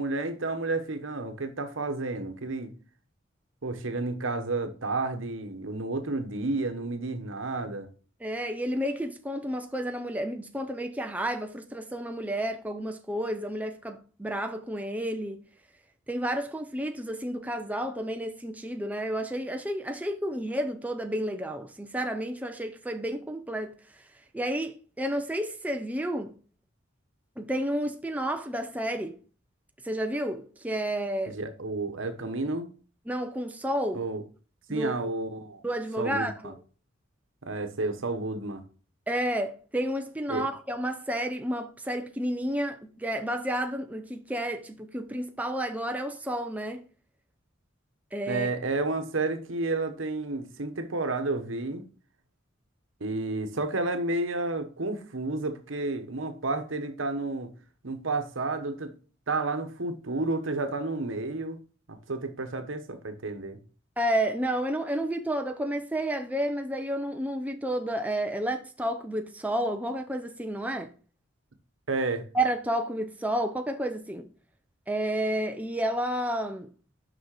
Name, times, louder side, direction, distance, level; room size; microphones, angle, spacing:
voice 1, 0.0-2.7 3.6-7.9 31.3-32.7 33.9-34.2 34.7-35.6 36.0-36.5 37.4-38.6 40.3-40.5 48.3-51.8 53.0-57.5 57.8-58.9 59.3-61.6 61.9-63.6 71.9-72.3, right 2 dB, 70° right, 1.1 m, -31 dB
voice 2, 8.2-15.4 16.1-23.7 24.3-26.3 27.4-29.2 29.8-31.4 33.1-34.0 34.7-34.9 35.6-36.5 39.1-46.8 48.1-48.5 64.0-70.9 72.3-74.3 74.9-76.7, right 1 dB, 10° right, 0.6 m, -31 dB
6.2 x 5.6 x 4.9 m
head